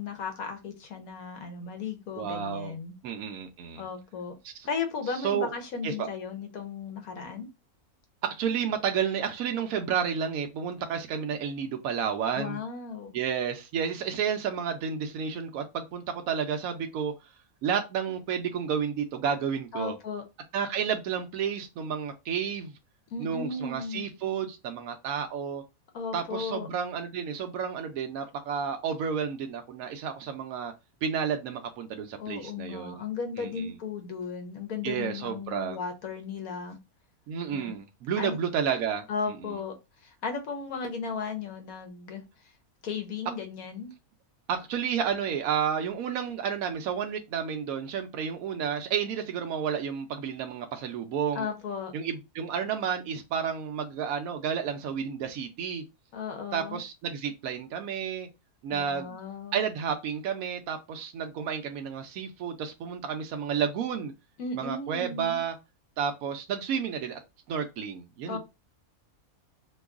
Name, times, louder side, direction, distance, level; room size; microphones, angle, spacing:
voice 1, 0.0-2.9 3.8-4.3 4.6-7.5 12.4-13.1 19.7-20.2 23.1-24.1 25.9-26.7 32.2-36.8 37.5-37.8 38.2-38.4 39.1-42.2 42.8-43.9 51.3-51.9 56.1-56.8 58.7-59.6 64.4-65.4 68.3-68.4, left 5 dB, 75° left, 1.2 m, -35 dB
voice 2, 2.2-2.8 3.0-3.9 4.4-4.5 5.2-5.5 5.8-6.1 8.2-12.6 13.1-17.1 17.6-20.0 20.5-22.7 23.2-25.6 26.1-30.7 31.0-33.0 33.4-33.7 34.8-35.8 37.3-39.1 39.4-39.5 44.5-51.5 51.9-55.8 56.5-58.3 58.6-59.2 59.5-64.1 64.5-65.5 66.0-67.2 67.5-68.4, right 7 dB, 75° right, 1.0 m, -31 dB
3.0 x 2.3 x 3.5 m
omnidirectional pair, 1.6 m